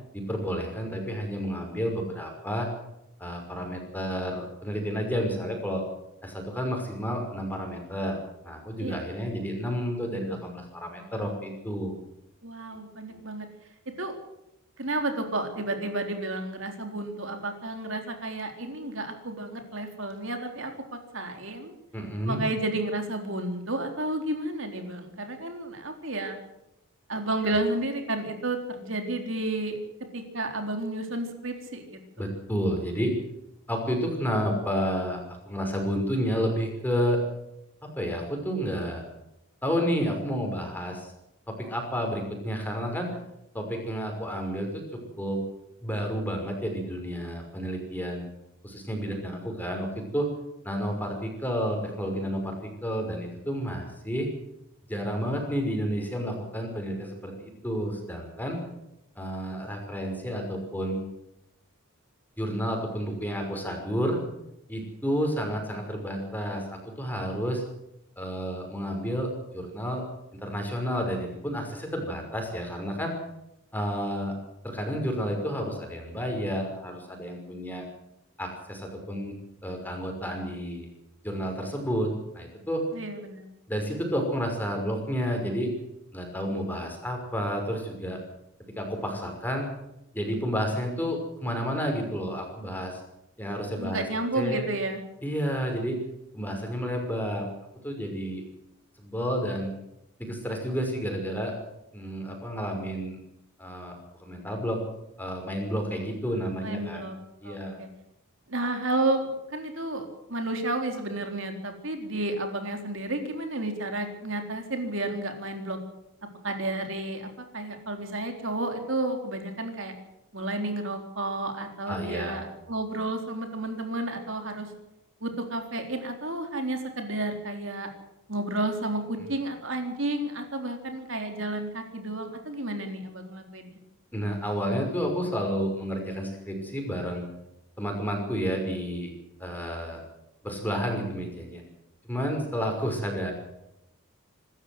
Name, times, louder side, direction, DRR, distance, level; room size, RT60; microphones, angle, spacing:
voice 1, 0.1-2.7 3.2-5.8 6.2-12.0 13.1-13.2 21.9-22.4 32.2-33.1 33.7-37.2 38.0-39.0 39.6-41.1 41.5-43.1 43.5-45.4 45.8-48.2 48.6-50.3 50.6-54.3 54.9-58.6 59.2-61.0 62.4-64.2 64.7-67.6 68.2-70.0 70.3-73.1 73.7-74.3 74.6-77.8 78.4-79.4 79.6-80.9 81.2-82.8 83.7-85.7 86.1-88.2 88.7-89.7 90.1-93.0 93.4-94.1 94.4-94.7 95.2-96.0 96.3-97.5 97.8-98.4 99.0-99.7 100.2-101.5 101.9-103.2 103.6-104.8 105.2-107.1 107.4-107.8 121.9-122.4 134.1-137.2 137.8-139.1 139.4-140.0 140.4-141.6 142.1-143.3, equal, 10° left, 2 dB, 5.7 m, -30 dB
voice 2, 12.4-13.5 14.0-14.2 14.8-21.7 22.2-26.4 27.1-29.8 30.1-32.0 82.9-83.5 93.8-95.0 106.6-107.1 107.4-107.9 108.5-115.8 116.4-117.3 117.5-119.9 120.3-124.7 125.2-127.9 128.3-133.7, right 2 dB, 60° right, 5 dB, 3.9 m, -31 dB
25.5 x 13.5 x 7.9 m, 0.87 s
head